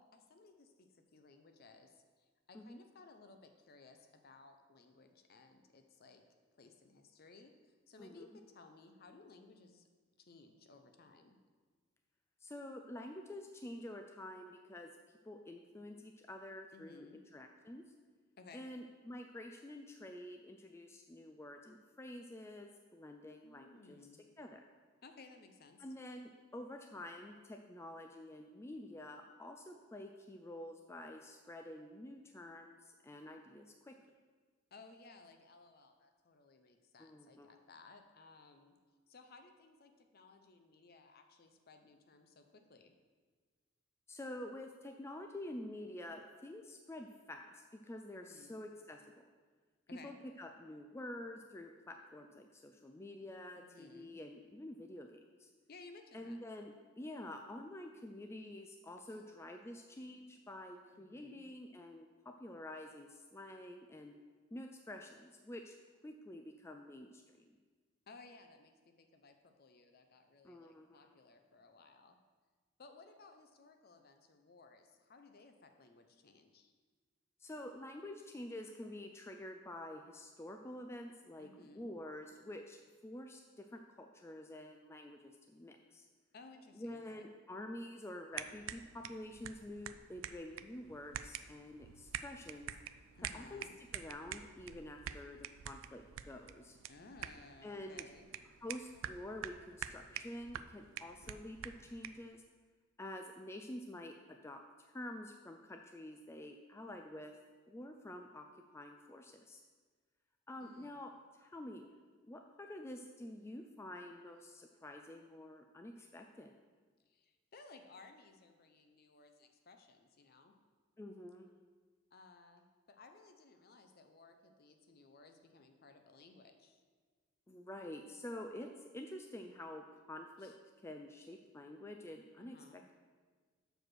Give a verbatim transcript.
As somebody who speaks a few languages, I mm-hmm. kind of got a little bit curious about language and its like place in history. So maybe mm-hmm. you could tell me, how do languages change over time? So languages change over time because people influence each other through mm-hmm. interactions. Okay. And migration and trade introduced new words and phrases, blending languages mm-hmm. together. Okay, that makes sense. And then over time, technology and media also play key roles by spreading new terms and ideas quickly. Oh yeah, like LOL, that totally makes sense. Mm-hmm. I get that. Um, so how do things like technology and media actually spread new terms so quickly? So with technology and media, things spread fast because they're so accessible. People okay. pick up new words through platforms like social media, T V, mm. and even video games. Yeah, you mentioned and that. And then, yeah, online communities also drive this change by creating and popularizing slang and new expressions, which quickly become mainstream. Oh, yeah, that makes me think of I Purple You. That got really like um, popular for a while. But what about historical events or wars? How do they affect language change? So language changes can be triggered by historical events like mm-hmm. wars, which force different cultures and languages to mix. Oh, interesting. When armies or refugee populations move, they bring new words and expressions that often stick around even after the conflict goes. Oh, and okay. post-war reconstruction can also lead to changes, as nations might adopt terms from countries they allied with or from occupying forces. Um, now, tell me, what part of this do you find most surprising or unexpected? That like armies are bringing new words and expressions, you know? Mm-hmm. Uh, but I really didn't realize that war could lead to new words becoming part of a language. Right. So it's interesting how conflict can shape language in unexpected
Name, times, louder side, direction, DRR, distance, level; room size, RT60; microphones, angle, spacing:
voice 1, 0.0-6.2 6.6-9.9 10.2-11.4 16.7-17.2 18.4-18.6 23.4-24.2 25.0-25.9 34.7-38.8 39.1-42.9 48.1-48.6 49.9-50.1 53.6-54.1 55.7-56.4 59.1-59.2 60.9-61.4 68.1-72.2 72.8-76.7 81.4-81.9 86.3-87.3 93.2-93.8 96.9-98.3 101.2-101.4 110.6-111.0 117.1-120.5 122.1-126.8 130.4-130.5 132.4-132.8, left 3 dB, 50° left, 6 dB, 0.7 m, -59 dB
voice 2, 12.4-14.9 15.2-17.8 18.5-24.0 24.4-24.6 25.8-34.0 37.0-37.5 44.1-49.2 49.9-55.5 56.1-64.1 64.5-65.7 66.0-67.2 70.4-71.1 77.4-81.5 81.7-86.0 86.7-92.8 93.2-93.7 93.9-96.8 97.6-98.1 98.6-102.4 103.0-107.3 107.7-108.5 108.7-109.6 110.5-111.1 111.4-111.8 112.3-116.5 121.0-121.5 127.5-130.6 130.8-132.8, left 1 dB, 15° left, 4 dB, 0.3 m, -48 dB
sound 1, 88.3-102.3, right 9 dB, 75° right, 0.3 m, -48 dB
6.6 x 5.0 x 6.2 m, 1.5 s
head